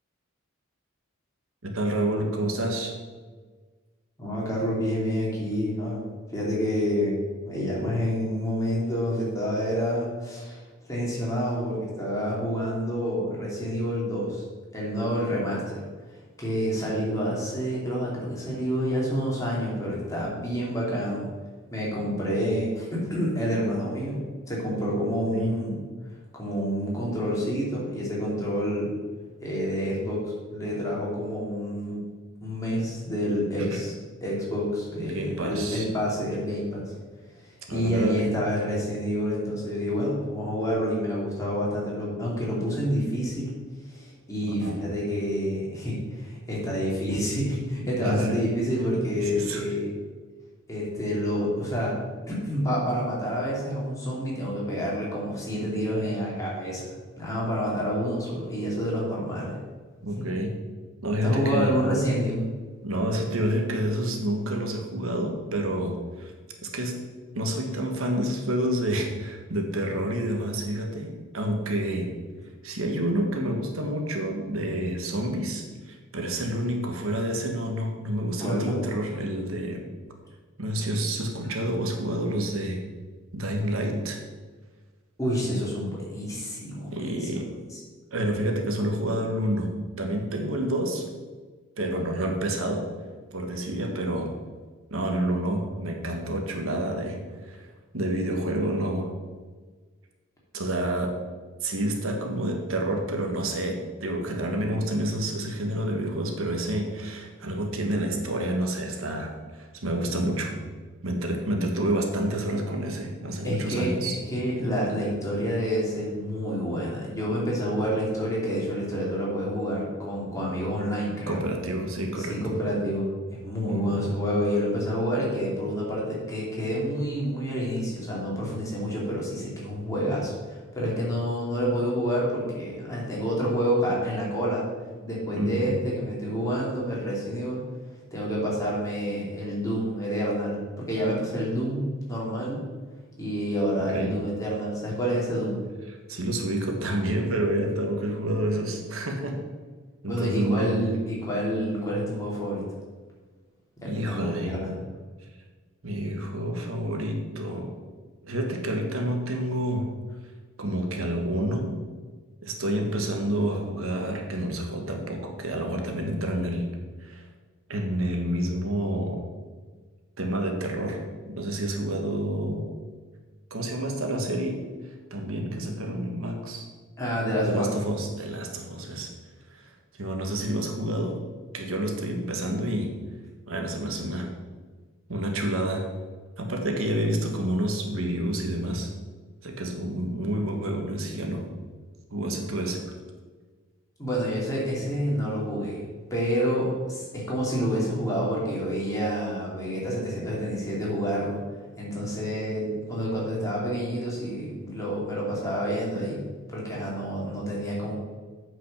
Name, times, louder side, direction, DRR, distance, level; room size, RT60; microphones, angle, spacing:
voice 1, 1.6-2.9 25.3-25.5 33.6-33.8 35.0-35.9 37.7-38.3 44.5-44.8 48.0-48.4 49.1-49.7 60.0-60.6 61.0-61.8 62.8-66.3 66.6-66.9 67.3-72.1 72.6-79.9 80.6-82.8 83.3-84.2 86.9-87.6 88.1-91.0 91.8-92.9 93.3-94.3 94.9-99.1 100.5-101.2 101.6-110.5 111.0-114.2 121.3-122.4 123.7-124.0 135.3-135.7 143.9-144.1 145.9-149.4 150.0-150.8 153.8-154.6 155.8-157.7 158.2-159.9 160.6-161.7 162.4-166.7 167.0-167.3 167.7-169.2 170.2-171.0 171.3-172.7 173.5-174.6 174.8-176.6 177.4-179.1 179.5-179.7 180.0-181.2 181.5-183.0 183.5-184.3 185.1-185.9 186.4-188.9 189.4-191.5 192.1-192.8, right 1 dB, 80° right, 3 dB, 1.5 m, -29 dB
voice 2, 4.2-6.0 6.3-7.2 7.4-10.6 10.9-14.4 14.7-15.8 16.4-21.3 21.7-24.2 24.5-25.8 26.3-28.9 29.4-32.0 32.4-33.9 34.2-36.9 37.7-43.5 43.8-49.9 50.7-52.0 52.3-59.6 60.2-60.3 61.2-62.5 78.4-78.9 85.2-87.4 87.7-87.8 113.4-121.4 122.2-134.6 135.0-137.6 138.1-142.6 143.2-145.6 150.1-152.6 153.8-154.8 177.0-177.7 194.0-195.8 196.1-201.4 201.8-206.2 206.5-207.9, equal, 15° left, -5 dB, 2.8 m, -28 dB
8.6 x 5.6 x 6.6 m, 1.4 s
head